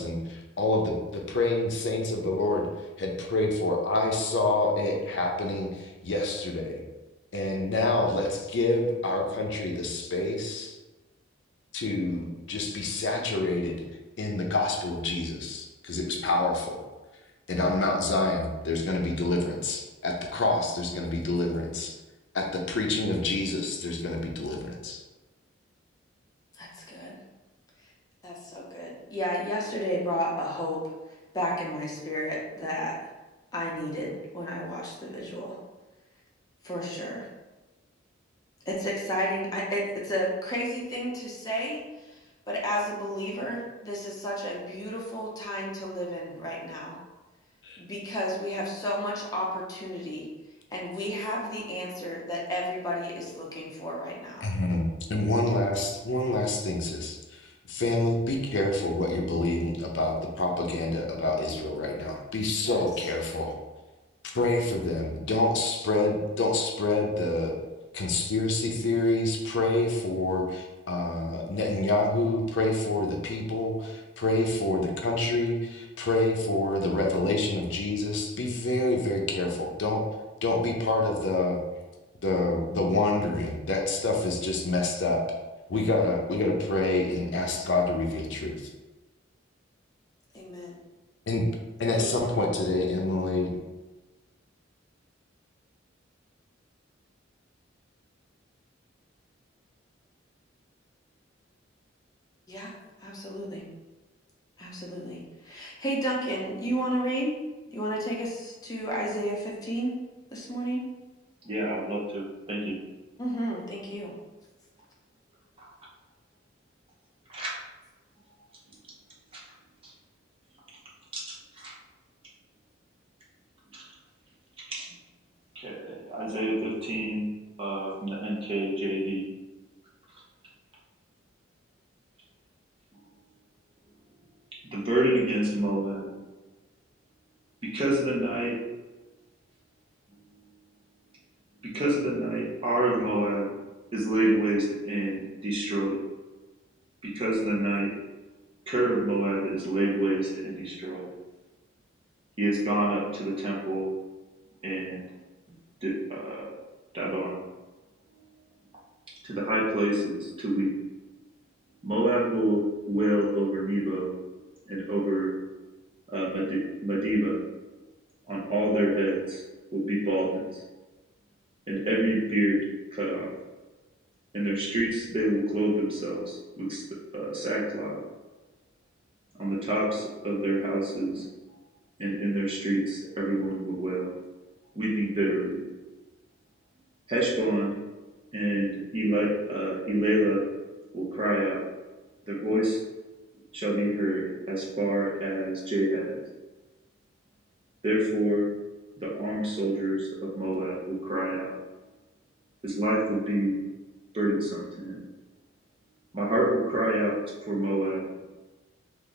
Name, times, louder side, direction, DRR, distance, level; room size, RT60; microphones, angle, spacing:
voice 1, 0.0-2.7 3.0-6.8 7.3-10.8 11.7-13.8 14.2-16.8 17.5-21.9 22.3-25.0 47.6-47.8 54.4-63.5 64.3-67.5 67.9-80.1 80.4-81.6 82.2-85.2 85.7-88.7 91.3-91.5 91.8-93.5, left 2 dB, 70° left, 1 dB, 0.6 m, -27 dB
voice 2, 26.6-27.2 28.2-30.8 31.3-33.0 33.5-35.6 36.6-37.3 38.7-42.2 42.5-47.0 47.8-50.3 50.7-54.5 62.6-62.8 90.3-90.8 91.9-92.3 102.5-102.7 103.0-103.6 104.6-107.3 107.7-110.0 110.3-110.9 113.2-114.1, equal, 20° left, -3 dB, 0.7 m, -32 dB
voice 3, 111.4-112.8 117.3-117.6 119.3-119.4 119.8-119.9 121.1-121.2 121.6-121.7 123.7-123.8 124.7-124.9 125.6-127.3 127.6-129.2 134.7-136.1 137.6-138.5 141.6-143.5 143.9-146.0 147.0-147.9 148.7-151.1 152.4-153.9 154.6-155.0 155.8-156.5 156.9-157.4 159.2-160.7 161.8-164.1 164.7-165.3 166.1-167.4 168.3-169.4 169.7-170.6 171.7-172.6 172.9-173.3 174.3-176.8 177.1-178.0 179.4-181.3 182.0-184.1 184.7-185.6 187.1-187.8 188.3-190.5 190.9-191.6 192.3-192.8 193.5-196.2 197.8-198.5 199.0-201.5 202.6-203.5 204.1-205.0 206.1-207.2 207.5-208.0, right 1 dB, 30° right, -5 dB, 0.9 m, -27 dB
3.2 x 2.5 x 3.9 m, 1.2 s
head